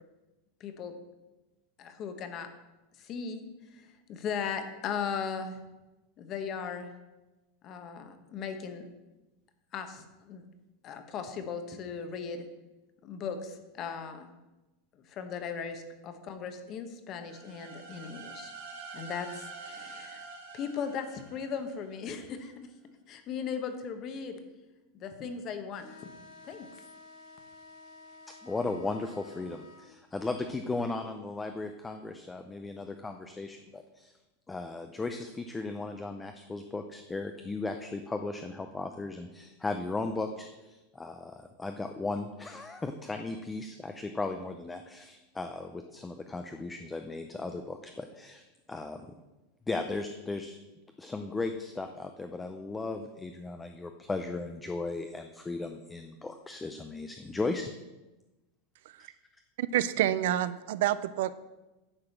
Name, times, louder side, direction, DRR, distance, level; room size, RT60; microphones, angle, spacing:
voice 1, 0.6-0.9 1.8-2.5 3.0-5.6 6.2-6.9 7.6-8.9 9.7-10.4 10.8-12.5 13.0-14.3 14.9-18.5 18.9-20.2 20.5-22.7 23.1-24.4 24.9-25.9 26.5-26.7, left 6 dB, 30° left, 8 dB, 1.0 m, -37 dB
sound 1, 17.2-22.0, right 4 dB, 85° right, 1.9 m, -46 dB
sound 2, 25.7-29.9, left 3 dB, 50° left, 1.6 m, -52 dB
voice 2, 28.3-34.1 34.5-49.1 49.7-50.6 51.0-57.7 59.0-59.1, left 3 dB, 10° left, 6 dB, 0.5 m, -36 dB
voice 3, 59.6-61.3, right 12 dB, 65° right, 15 dB, 0.4 m, -28 dB
9.7 x 5.0 x 7.1 m, 1.1 s
supercardioid pair, 165°, 0 cm